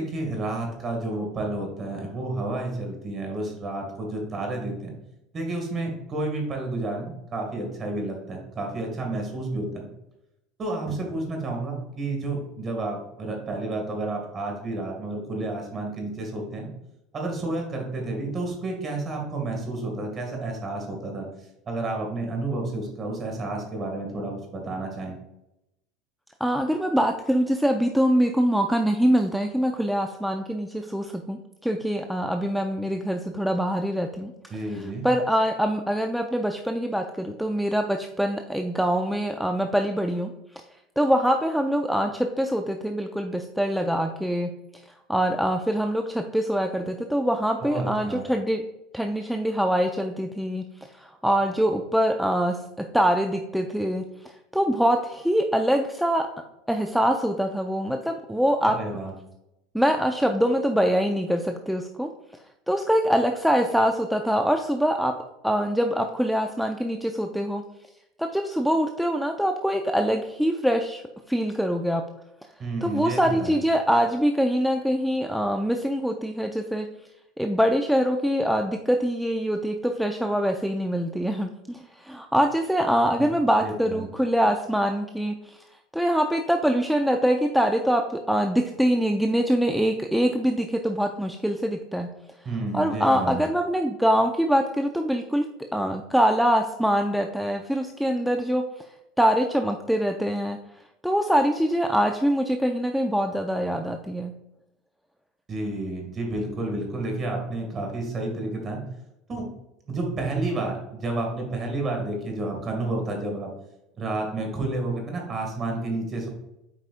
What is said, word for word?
देखिए, रात का जो वो पल होता है, वो हवाएँ चलती हैं, उस रात को जो तारे दिखते हैं, देखिए उसमें कोई भी पल गुज़ारें, काफ़ी अच्छा भी लगता है, काफ़ी अच्छा महसूस भी होता है। तो आपसे पूछना चाहूँगा कि जो जब आप र पहली बात तो अगर आप आज भी रात में अगर खुले आसमान के नीचे सोते हैं, अगर सोया करते थे भी, तो उसको कैसा आपको महसूस होता था? कैसा एहसास होता था? अगर आप अपने अनुभव से उसका उस एहसास के बारे में थोड़ा कुछ बताना चाहें? अ, अगर मैं बात करूँ जैसे अभी तो मेरे को मौका नहीं मिलता है कि मैं खुले आसमान के नीचे सो सकूँ क्योंकि अ, अभी मैं मेरे घर से थोड़ा बाहर ही रहती हूँ। जी, जी। पर अ, अब अगर मैं अपने बचपन की बात करूँ तो मेरा बचपन एक गाँव में अ, मैं पली-बड़ी हूँ। तो वहाँ पे हम लोग अ, छत पे सोते थे बिल्कुल बिस्तर लगा के और अ, फिर हम लोग छत पे सोया करते थे। तो वहाँ पे ओह! अ, जो अच्छा। ठंडी ठंडी-ठंडी हवाएँ चलती थी और जो ऊपर अ, स तारे दिखते थे, तो बहुत ही अलग-सा अ, एहसास होता था वो मतलब वो आप अरे वाह! मैं अ, शब्दों में तो बयाँ ही नहीं कर सकती उसको। तो उसका एक अलग-सा एहसास होता था और सुबह आप अ, जब आप खुले आसमान के नीचे सोते हो, तब जब सुबह उठते हो ना तो आपको एक अलग ही फ्रेश फ़ील करोगे आप। तो हुँ, वो ये तो सारी है। चीज़ें आज भी कहीं न कहीं अ, मिसिंग होती है जैसे ए, बड़े शहरों की अ, दिक्कत ही यही होती है, एक तो फ्रेश हवा वैसे ही नहीं मिलती है। और जैसे अ, अगर मैं बात ये तो है। करूँ खुले आसमान की, तो यहाँ पे इतना पॉल्यूशन रहता है कि तारे तो आप अ, दिखते ही नहीं हैं, गिने-चुने एक एक भी दिखे तो बहुत मुश्किल से दिखता है। और हुँ, ये अ, तो है। अगर मैं अपने गाँव की बात करूँ तो बिल्कुल अ, काला आसमान रहता है, फिर उसके अंदर जो तारे चमकते रहते हैं, तो वो सारी चीज़ें आज भी मुझे कहीं न कहीं बहुत ज़्यादा याद आती है। जी, जी, बिल्कुल, बिल्कुल। देखिए, आपने काफ़ी सही तरीके बताया। तो जो पहली बार जब आपने पहली बार देखिए जो आपका अनुभव था जब आप रात में खुले वो कहते हैं ना आसमान के नीचे सो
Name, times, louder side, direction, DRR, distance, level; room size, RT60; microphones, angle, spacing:
voice 1, 0.0-4.9 5.3-9.8 10.6-16.7 17.1-21.3 21.7-25.1 34.5-35.0 47.6-48.2 58.6-59.1 72.6-73.6 83.6-84.1 92.4-93.4 105.5-108.8 109.3-109.5 109.9-113.5 114.0-116.3, right 2 dB, 30° right, 1 dB, 2.0 m, -30 dB
voice 2, 26.4-34.3 34.7-40.3 41.0-44.5 45.1-48.6 48.9-50.7 51.0-54.0 54.5-56.3 56.7-58.8 59.7-62.1 62.7-65.1 65.4-67.6 68.2-72.0 72.8-76.9 77.4-85.6 85.9-92.1 92.7-95.5 95.7-98.6 99.2-100.6 101.0-104.3, equal, ahead, 4 dB, 0.4 m, -24 dB
7.7 x 4.9 x 2.5 m, 0.88 s
supercardioid pair, 135°, 0 cm